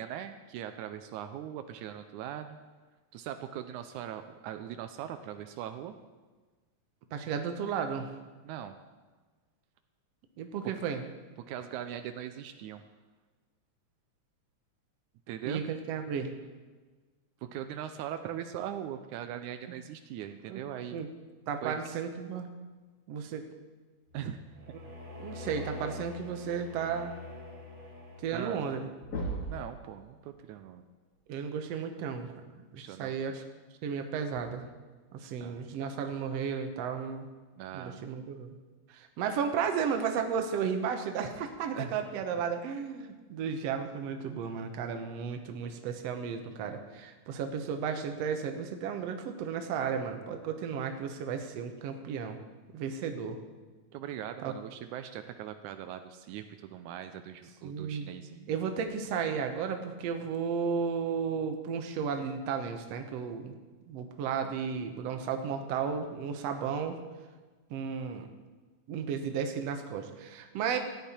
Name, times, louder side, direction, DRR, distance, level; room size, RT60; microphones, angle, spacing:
voice 1, 0.0-2.6 3.1-5.9 8.4-8.8 11.5-12.8 15.3-15.6 17.4-21.0 21.6-21.8 24.1-24.4 26.5-26.6 28.3-28.6 29.4-30.9 32.7-33.2 35.4-35.8 37.6-38.0 41.7-42.0 53.9-58.5, right 10 dB, 85° right, 8 dB, 2.0 m, -40 dB
voice 2, 7.1-8.1 10.4-11.0 15.5-16.3 20.5-20.6 20.9-21.1 21.5-22.5 23.1-23.4 25.2-27.1 28.2-28.9 31.3-32.3 32.7-33.4 33.8-34.6 35.1-37.3 37.7-38.5 38.9-52.4 52.7-53.4 54.4-54.5 57.6-58.1 58.5-63.6 63.9-67.0 67.7-68.3 68.9-70.8, right 6 dB, 65° right, 6 dB, 2.0 m, -34 dB
sound 1, 24.1-28.7, left 2 dB, 25° right, 2.9 m, -45 dB
sound 2, 29.0-29.7 31.4-31.5 33.3-33.5 34.3-34.4, right 1 dB, 50° left, 2.8 m, -36 dB
15.0 x 10.0 x 4.3 m, 1.3 s
omnidirectional pair, 3.5 m